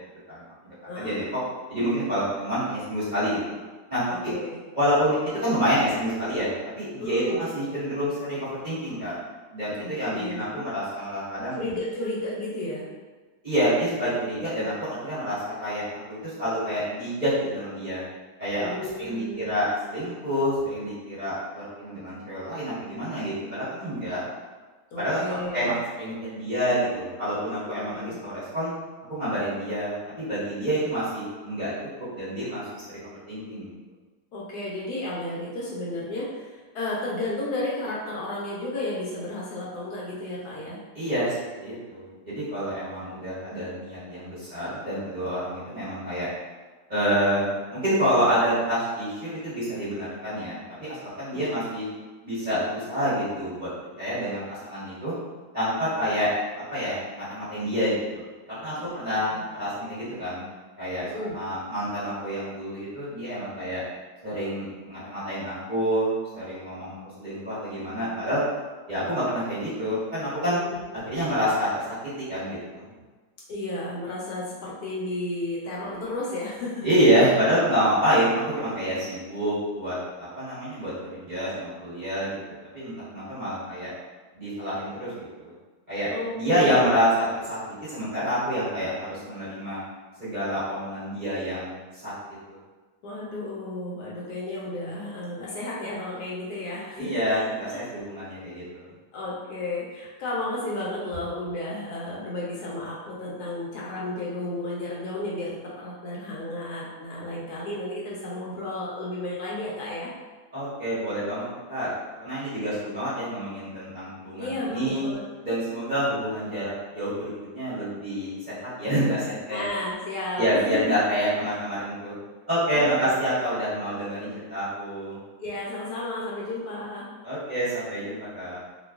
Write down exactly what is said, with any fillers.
Gitu kan, makanya Kakak jadi, Heeh. "Oh, jadi begini kalau ketemuan hanya seminggu sekali," gitu. Nah, tapi Oke. walaupun itu kan lumayan ya seminggu sekali ya, tapi dia itu Mhm. masih cenderung sering overthinking, Kak, dan itu yang bikin aku Oh. merasa kadang Curiga-curiga gitu ya? Iya, dia suka curiga dan aku akhirnya merasa kayak aku itu selalu kayak di-judge gitu sama dia. Kayak aku sering Mmm. dikira selingkuh, sering dikira flirting dengan cewek lain apa gimana gitu, padahal kan enggak. Padahal aku kayak Oke. masih sering nge-chat dia gitu, kalaupun aku emang lagi slow respon, aku ngabarin dia, tapi bagi dia itu masih enggak cukup dan dia masih sering overthinking. Oke, jadi L D R itu sebenarnya, eee, tergantung dari karakter orangnya juga ya, bisa berhasil atau enggak gitu ya, Kak, ya? Iya, seperti itu. Jadi kalau emang udah ada niat yang besar dan kedua orang itu memang kayak, eee, mungkin kalau ada trust issue itu bisa dibenarkan ya, tapi asalkan dia masih bisa berusaha gitu buat percaya dengan pasangan itu, tanpa kayak, apa ya, mata-matain dia gitu. Karena aku pernah ngerasain kayak gitu kan, kayak Mhm. sama mantan aku yang dulu itu dia emang kayak sering ngata-ngatain aku, sering ngomong aku selingkuh atau gimana, padahal ya aku nggak pernah kayak gitu. Kan aku kan akhirnya ngerasa tersakiti kan gitu. Iya, merasa seperti diteror terus ya? Iya, padahal aku nggak ngapain, aku cuma kayak sibuk buat, apa namanya, buat kerja sama kuliah gitu, tapi entah kenapa malah kayak disalahin terus gitu. Kayak dia yang Oke. merasa tersakiti sementara aku yang kayak harus menerima segala omongan dia yang sat itu. Waduh waduh kayaknya udah, eee, nggak sehat ya kalau kayak gitu ya. Iya, nggak sehat hubungannya kayak gitu. Oke, Kak, makasih banget loh udah, eee, berbagi sama aku tentang cara menjaga hubungan jarak jauh nih biar tetap erat dan hangat. Nah, lain kali nanti kita bisa ngobrol lebih banyak lagi ya, Kak, ya. Oke, boleh banget tuh, Kak, karena ini juga seru banget ya ngomongin tentang hubungan Iya, betul ini, banget. dan semoga hubungan jarak jauh berikutnya lebih sehat ya, nggak sehat kayak Nah, siap. ya biar nggak kayak kemarin-kemarin tuh. Oke, makasih ya, Kak, udah mau dengerin cerita aku. Iya, sama-sama, sampai jumpa. Oke, sampai jumpa, Kak.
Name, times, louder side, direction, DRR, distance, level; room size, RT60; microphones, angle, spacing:
voice 1, 1.7-3.6 3.9-4.3 4.7-6.5 6.8-9.1 9.5-11.6 13.4-18.0 18.4-18.7 19.0-24.2 25.0-25.2 25.5-28.7 29.1-31.7 32.1-32.6 33.3-33.7 40.9-46.3 46.9-51.9 52.2-53.7 54.0-55.1 55.5-56.3 56.7-58.2 58.5-60.4 60.8-63.8 64.2-68.4 68.9-70.6 71.1-72.9 76.8-82.4 82.7-83.9 84.3-85.5 85.9-89.8 90.2-91.8 92.0-92.1 92.5-92.6 97.0-97.4 97.7-98.9 110.5-111.9 112.2-115.1 115.4-119.7 120.4-122.2 122.5-125.2 127.2-128.6, equal, 30° right, -13 dB, 1.0 m, -27 dB
voice 2, 4.1-4.6 7.0-7.4 9.8-10.6 11.5-12.9 18.6-19.5 24.9-25.8 27.7-28.1 34.3-40.8 42.7-42.8 51.3-51.6 58.7-59.4 61.0-61.4 70.5-70.8 73.5-76.9 86.1-86.8 93.0-97.8 99.1-110.1 114.4-115.2 119.5-121.0 122.7-123.2 125.4-127.1, left 1 dB, 70° left, -5 dB, 1.0 m, -33 dB
2.9 x 2.4 x 2.2 m, 1.3 s
omnidirectional pair, 1.8 m